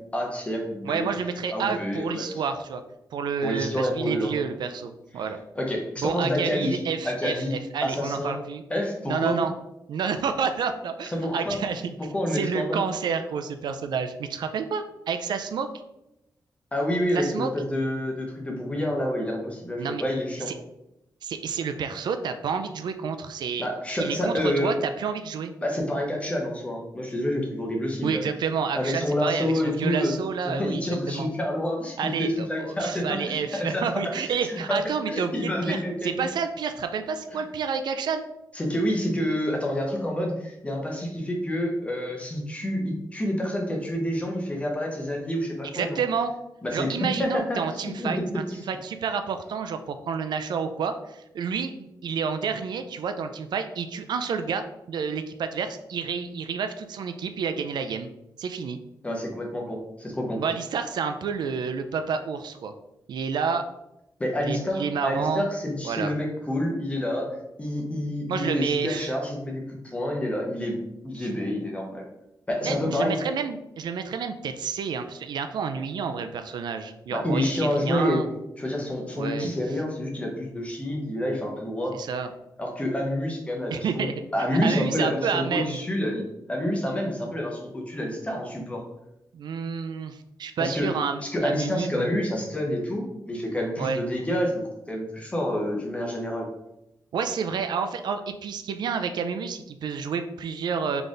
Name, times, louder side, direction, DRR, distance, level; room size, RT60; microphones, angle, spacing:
voice 1, 0.1-1.1 1.5-2.4 3.4-4.3 5.5-6.8 7.0-7.5 7.8-8.4 8.7-9.4 11.1-11.6 12.1-12.8 16.7-20.5 23.6-24.7 25.6-28.2 28.7-30.1 30.5-33.8 34.1-34.8 35.1-36.3 37.3-37.4 38.5-46.0 46.6-46.9 47.2-48.3 59.0-60.4 64.2-70.8 71.0-72.0 72.5-73.2 77.1-78.3 78.6-81.9 82.6-88.8 90.6-90.9 91.2-94.6 94.9-96.5, left 1 dB, 15° left, 0 dB, 1.1 m, -28 dB
voice 2, 0.8-2.8 3.1-5.4 6.0-8.6 9.1-9.5 9.9-11.9 12.3-15.7 17.1-17.5 19.8-20.0 20.5-20.6 21.2-23.7 24.0-25.5 28.0-30.8 31.1-31.3 32.0-38.3 45.7-46.3 46.7-58.1 58.4-58.8 60.4-62.7 63.1-63.6 64.4-65.5 65.8-66.1 68.3-69.1 71.2-71.3 72.6-78.3 79.2-79.5 81.9-82.3 83.7-84.1 84.6-85.8 89.3-92.1 93.8-94.0 97.1-101.0, right 6 dB, 80° right, 8 dB, 0.4 m, -29 dB
4.0 x 3.4 x 3.8 m, 0.87 s
wide cardioid pair, 125°, 7 cm